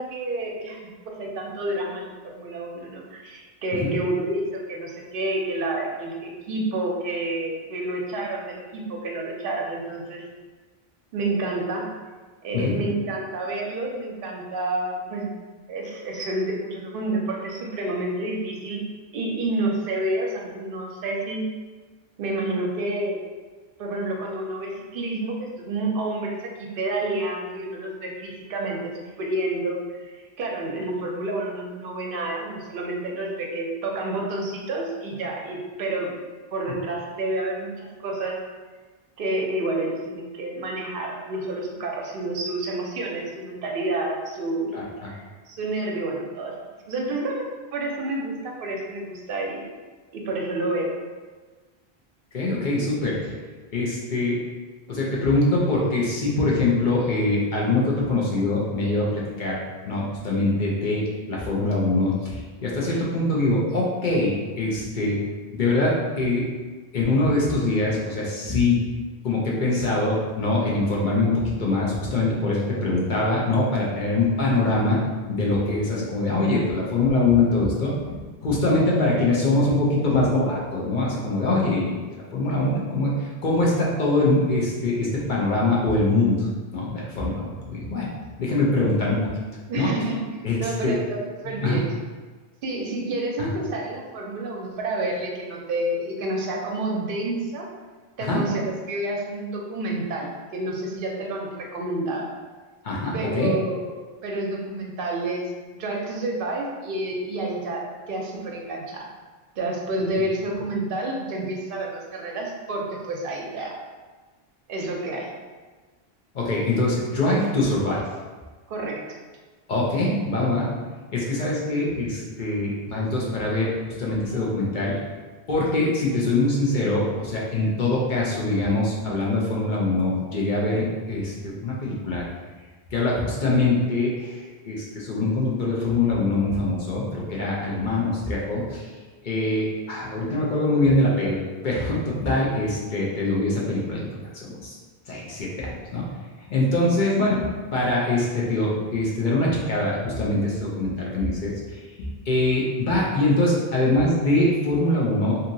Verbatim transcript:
que pues hay tanto drama en la Fórmula uno, ¿no? Que, que uno hizo, que no sé qué, que, la, que el equipo, que, que lo echaron del equipo, que no lo echaron. Entonces, me encanta, eh, me encanta verlos, me encanta, pues, es, es un, un deporte supremamente difícil y, y no se ve, o sea, no sé si, me imagino que, por ejemplo, cuando uno ve ciclismo, que son hombres aquí pedaleando y uno los ve físicamente sufriendo, claro, en la Fórmula uno no, no ve nada, solamente los ve que tocan botoncitos y ya, y, pero por detrás debe haber muchas cosas que igual ellos tienen que manejar, no solo su carro, sino sus emociones, su mentalidad, su, claro, claro. su nervio, bueno, todas esas cosas. Entonces, por eso me gusta, por eso me gusta y, y por eso lo veo. Ok, ok, súper. Este, o sea, te pregunto porque sí, por ejemplo, eh, algún otro conocido me ha llegado a platicar, ¿no? Justamente de la Fórmula uno y hasta cierto punto digo, ok, este, de verdad, eh, en uno de estos días, o sea, sí, como que he pensado, ¿no? En informarme un poquito más, justamente por eso te preguntaba, ¿no? Para tener un panorama de lo que es, así como de, oye, pues la Fórmula uno y todo esto, justamente para quienes somos un poquito más novatos, ¿no? Así como de, oye, Fórmula uno, ¿cómo, ¿cómo está todo el, este, este panorama o el mundo, ¿no? De la Fórmula uno? Y bueno, déjenme preguntar un poquito, ¿no? Este... no, pero, sí, si quieres empezar en la Fórmula uno para verle que no, te, que no sea como densa, te aconsejo que veas un documental, que no sé si ya te lo han recomendado. Ajá, pero, okay. pero el documental es Drive to Survive y, y ahí ya quedas súper enganchado. Ya después de ver ese documental, ya empiezas a ver las carreras porque pues ahí ya es lo que hay. Ok, entonces, Drive to Survive. Correcto. Ok, va, va. Es que sabes que, este, entonces para ver justamente este documental, porque si te soy muy sincero, o sea, en todo caso, digamos, hablando de Fórmula uno, llegué a ver este, una película que habla justamente este, sobre un conductor de Fórmula uno muy famoso, creo que era alemán, austriaco. Eh, ahorita no me acuerdo muy bien de la peli, pero en total, este, te digo, esa película yo hace unos seis, siete años, ¿no? Entonces, bueno, para este, tío, este, dar una checada justamente a este documental que me dices, eh, va, y entonces, además de Fórmula uno,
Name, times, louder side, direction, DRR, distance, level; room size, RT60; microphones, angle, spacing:
voice 1, 0.0-10.2 11.1-11.9 12.4-15.3 15.7-18.8 19.1-21.5 22.2-23.2 23.8-28.9 29.2-36.2 36.5-38.4 39.2-46.6 46.9-49.6 50.1-50.9 89.7-90.2 90.6-91.9 92.6-97.7 98.2-102.3 103.1-109.1 109.6-113.7 114.7-115.3 118.7-119.2, right 2 dB, 65° right, -1 dB, 0.7 m, -29 dB
voice 2, 44.7-45.1 52.3-53.3 53.7-54.4 54.9-65.2 65.5-66.5 66.9-68.9 69.2-75.0 75.3-77.9 78.4-82.0 82.3-88.1 88.4-89.3 89.8-89.9 90.4-91.0 91.6-91.8 93.4-93.5 98.2-98.4 102.8-103.6 116.3-118.0 119.7-120.7 121.1-123.7 124.0-125.0 125.5-132.3 132.9-138.9 139.2-141.4 141.6-144.1 144.4-144.7 145.1-146.0 146.5-147.4 147.7-155.4, left 2 dB, 55° left, -4 dB, 0.7 m, -23 dB
2.7 x 2.7 x 2.6 m, 1.4 s
omnidirectional pair, 1.1 m